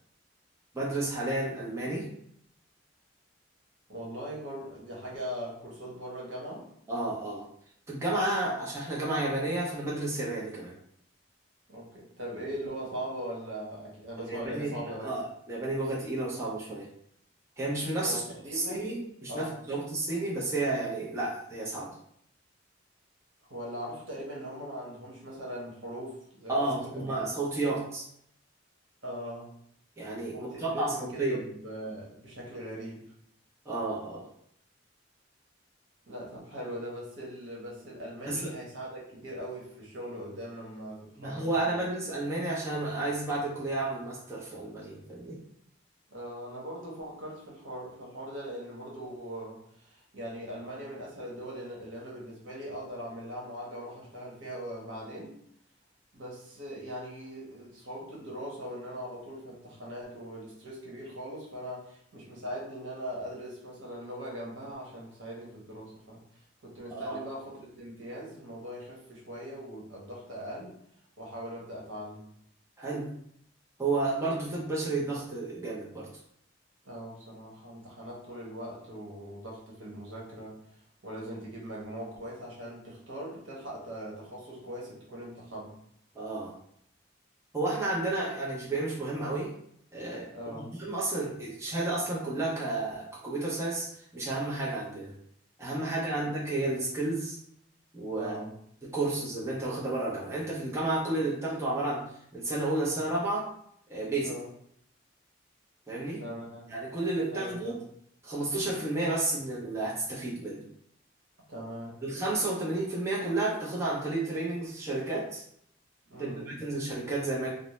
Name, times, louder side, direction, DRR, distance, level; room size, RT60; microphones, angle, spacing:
voice 1, 0.7-2.1 6.9-7.5 7.9-10.7 14.3-16.9 17.6-18.2 18.5-22.0 26.5-28.1 30.0-31.4 33.7-34.3 38.3-38.5 41.2-45.4 66.9-67.2 72.8-73.2 73.8-76.1 86.1-86.5 87.5-89.5 89.9-95.1 95.6-97.4 97.9-98.3 98.8-103.5 103.9-104.4 105.9-106.2 106.7-107.8 108.2-110.6 112.0-115.4 116.2-117.5, right 2 dB, 15° right, -6 dB, 0.5 m, -31 dB
voice 2, 3.9-6.6 11.7-15.1 18.0-18.9 19.3-19.5 23.4-27.1 29.0-29.5 30.3-33.1 36.1-41.8 46.1-55.3 56.1-66.2 66.6-70.8 71.2-72.2 76.8-80.6 81.0-85.7 90.3-90.7 96.2-96.3 98.2-98.5 104.2-104.5 106.2-106.7 107.3-107.8 111.5-112.0 116.1-116.4, equal, 80° right, -4 dB, 1.0 m, -40 dB
2.6 x 2.0 x 3.0 m, 0.68 s
head